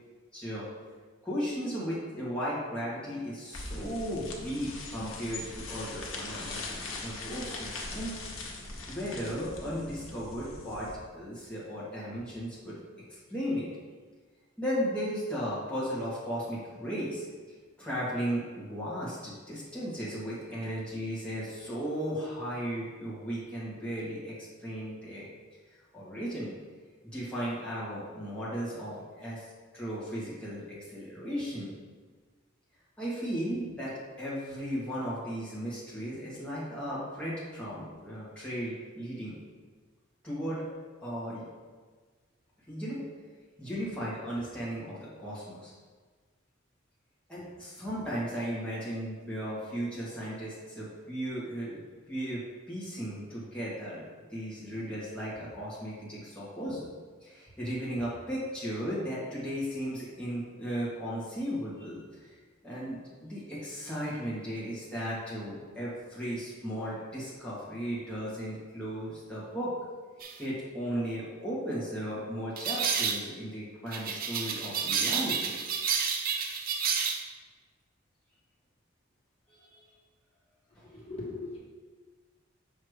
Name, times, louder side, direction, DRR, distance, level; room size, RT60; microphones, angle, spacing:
voice 1, 0.3-0.7 1.2-8.2 8.9-12.8 13.1-13.7 14.6-17.3 17.8-25.3 25.9-26.6 27.1-29.4 29.7-31.7 33.0-39.4 40.2-40.7 41.0-41.5 42.7-43.1 43.6-45.7 47.3-51.8 52.1-52.4 52.7-56.9 57.2-62.3 62.6-69.7 70.4-75.5 79.5-79.8 80.8-80.9, equal, 5° left, -9 dB, 1.6 m, -36 dB
sound 1, 3.5-11.0, left 2 dB, 80° left, 0.9 m, -40 dB
sound 2, 70.2-70.4 72.6-73.2 73.9-77.2, right 6 dB, 45° right, 0.5 m, -30 dB
voice 2, 80.8-81.6, left 3 dB, 30° left, -7 dB, 1.8 m, -39 dB
6.3 x 3.2 x 4.9 m, 1.4 s
head